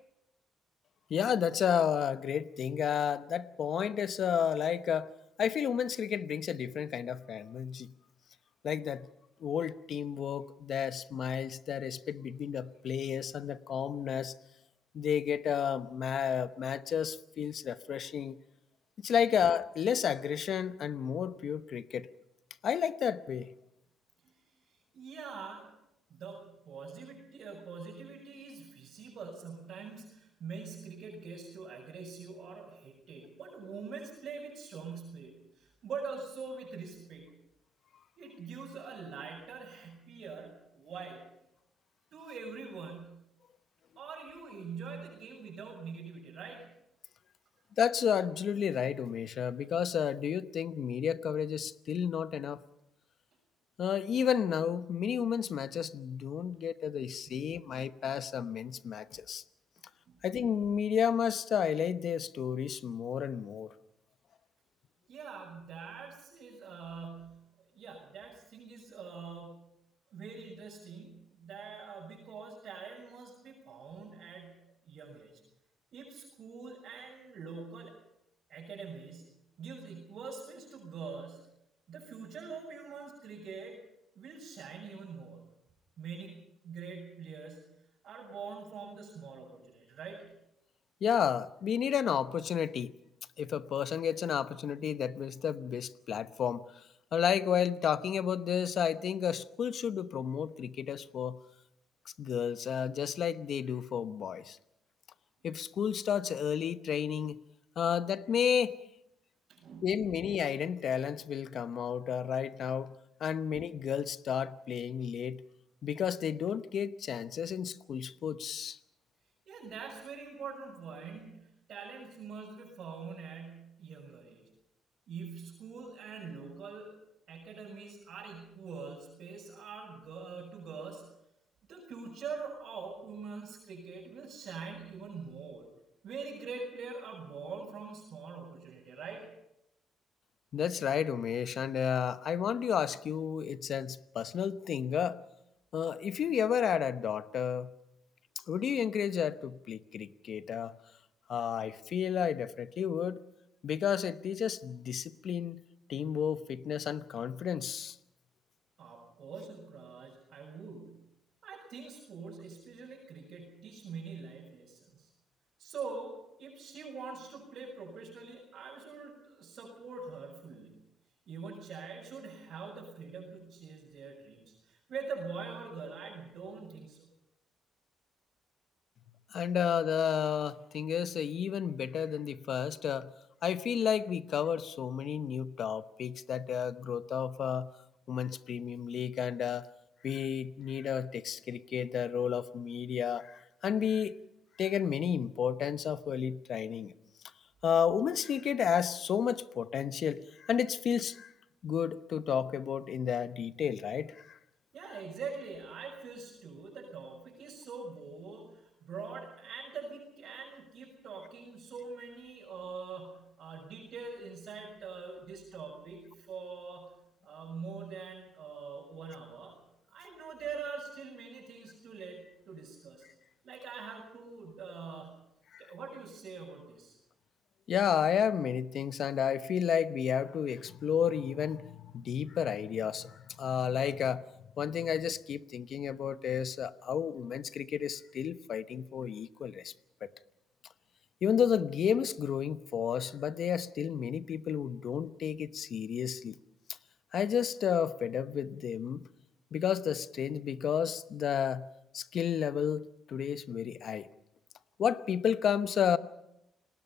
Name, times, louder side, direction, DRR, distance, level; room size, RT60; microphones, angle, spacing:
voice 1, 1.1-5.1 5.4-7.9 8.6-9.1 9.4-14.3 14.9-18.4 19.0-22.1 22.6-23.5 47.8-52.6 53.8-59.4 60.2-63.7 91.0-92.9 93.4-96.8 97.1-101.4 102.2-104.6 105.4-107.4 107.8-108.8 109.8-115.4 115.8-118.8 140.5-145.2 145.7-147.7 148.5-150.7 151.3-153.2 153.6-155.6 155.9-158.0 179.3-183.1 183.4-187.7 188.1-189.7 190.0-194.2 194.6-196.9 197.6-201.3 201.6-204.4 225.5-225.6 227.7-234.2 234.6-239.7 241.2-246.3 247.1-249.1 249.5-251.7 251.9-254.1 254.8-256.0, left 8 dB, 60° left, 13 dB, 0.9 m, -32 dB
voice 2, 24.6-25.7 26.1-37.3 38.2-41.3 42.1-43.2 44.0-46.7 60.1-60.2 65.1-69.7 70.1-75.3 75.9-77.9 78.5-81.5 81.9-83.8 84.1-85.5 86.0-87.7 88.0-90.3 109.5-109.9 119.5-124.4 125.1-126.9 127.3-131.1 131.7-135.6 136.0-139.3 158.8-161.0 161.4-165.1 165.6-170.8 171.3-177.1 204.7-216.9 217.2-219.6 219.9-223.1 223.4-225.2 225.6-227.0, right 5 dB, 60° right, -3 dB, 6.6 m, -44 dB
28.5 x 19.5 x 5.7 m, 0.83 s
cardioid pair, 115°, 0 cm